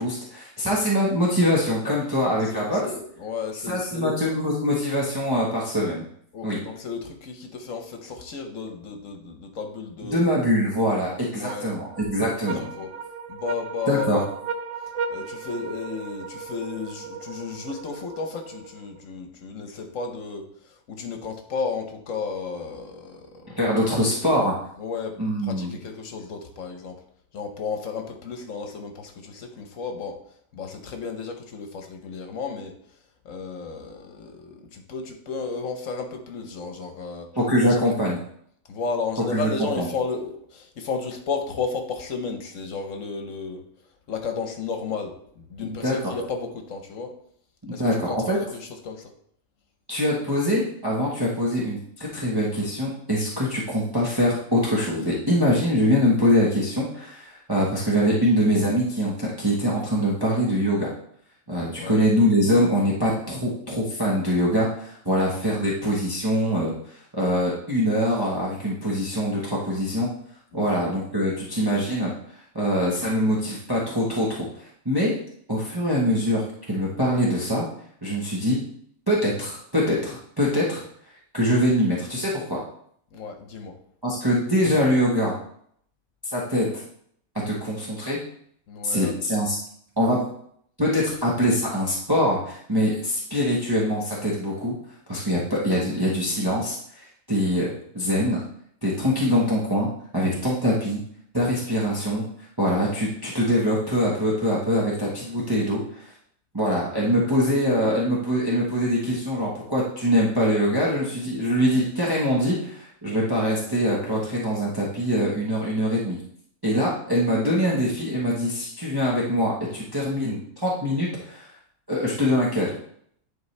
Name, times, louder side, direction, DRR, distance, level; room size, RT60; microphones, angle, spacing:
voice 1, 0.0-2.8 3.7-6.1 6.4-6.6 10.0-12.6 13.9-14.2 23.6-24.5 25.2-25.7 37.3-38.2 39.3-39.9 45.6-46.1 47.6-48.4 49.9-60.9 61.5-70.1 70.5-72.1 72.5-75.1 75.5-77.7 78.0-78.6 79.1-80.8 81.3-82.6 84.0-85.4 86.3-86.8 87.5-88.2 88.8-89.6 90.0-90.2 90.8-94.7 95.1-98.4 98.8-101.0 101.3-102.2 102.6-106.1 106.5-116.2 116.6-121.5 121.9-122.7, equal, 15° right, -6 dB, 1.2 m, -23 dB
voice 2, 2.5-4.2 6.3-10.3 11.2-11.7 12.2-12.9 13.3-14.3 15.1-20.5 20.9-23.6 23.9-24.3 24.8-27.0 27.3-30.2 30.5-32.8 33.2-37.3 37.6-37.9 38.7-43.6 44.1-47.1 47.7-49.1 61.5-62.0 65.1-65.3 70.5-70.8 83.1-83.8 88.7-89.1 107.1-107.3, left 5 dB, 70° left, 5 dB, 1.3 m, -33 dB
sound 1, 11.5-19.0, right 5 dB, 65° right, 1.0 m, -36 dB
10.0 x 4.5 x 3.3 m, 0.66 s
omnidirectional pair, 1.4 m